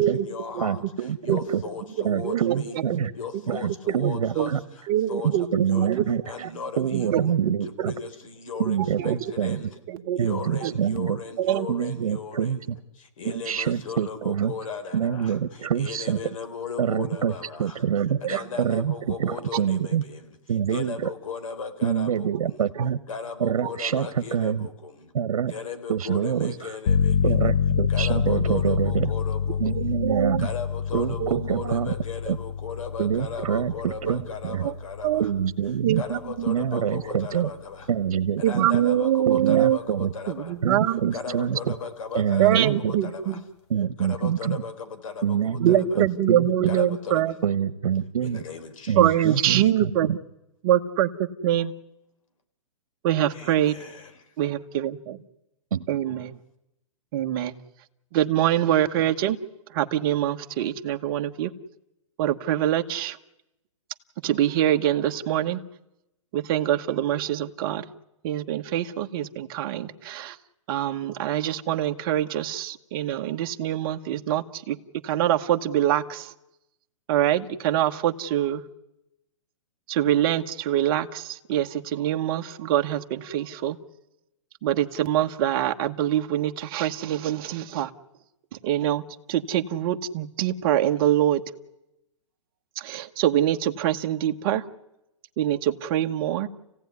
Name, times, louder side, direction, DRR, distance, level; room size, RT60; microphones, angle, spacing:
voice 1, 0.0-2.8 3.1-5.9 6.2-7.3 7.6-8.8 9.0-9.7 10.2-12.6 13.0-17.8 18.2-20.4 20.7-22.6 23.1-25.1 25.5-27.4 27.9-30.0 30.4-35.3 36.0-37.9 38.4-40.6 41.1-43.4 44.0-46.0 46.7-47.4 48.2-49.7 53.3-54.3, left 6 dB, 70° left, 8 dB, 4.2 m, -37 dB
voice 2, 0.6-1.6 2.0-3.1 3.5-4.6 5.2-6.5 6.8-7.9 8.6-9.7 10.2-11.2 11.7-12.7 13.2-14.5 14.9-16.2 16.8-17.3 17.6-20.0 20.5-21.1 21.8-23.0 23.4-24.7 25.1-25.5 25.9-26.5 27.2-29.1 29.6-30.5 30.9-31.9 32.3-32.4 33.0-34.7 35.2-36.0 36.5-37.5 37.9-38.7 39.3-40.1 40.6-41.7 42.1-43.0 43.7-44.6 45.2-46.5 47.4-48.4 48.9-50.2 55.7-55.9 56.2-56.3, right 8 dB, 80° right, 12 dB, 1.2 m, -26 dB
voice 3, 2.2-2.6 4.4-4.5 4.9-5.5 5.9-6.0 6.9-7.2 10.1-10.2 10.6-10.7 11.4-11.7 29.7-30.4 31.2-31.4 34.6-34.7 35.0-35.3 35.8-36.2 38.4-39.8 40.4-41.1 42.4-43.3 45.6-47.3 49.0-50.1 50.6-51.1 51.4-51.7 53.0-53.8 54.4-55.2 55.9-56.3 57.1-57.5 58.1-59.4 59.7-61.5 62.2-63.2 64.2-65.6 66.3-67.8 68.2-70.3 70.7-74.8 75.0-76.3 77.1-78.6 79.9-83.8 84.6-87.9 88.6-89.0 89.3-91.4 92.8-94.6 95.4-96.5, right 12 dB, 40° right, 6 dB, 1.2 m, -24 dB
sound 1, 26.9-37.4, left 7 dB, 50° left, 1.5 m, -27 dB
29.0 x 16.5 x 9.6 m, 0.91 s
hypercardioid pair, 150°, 18 cm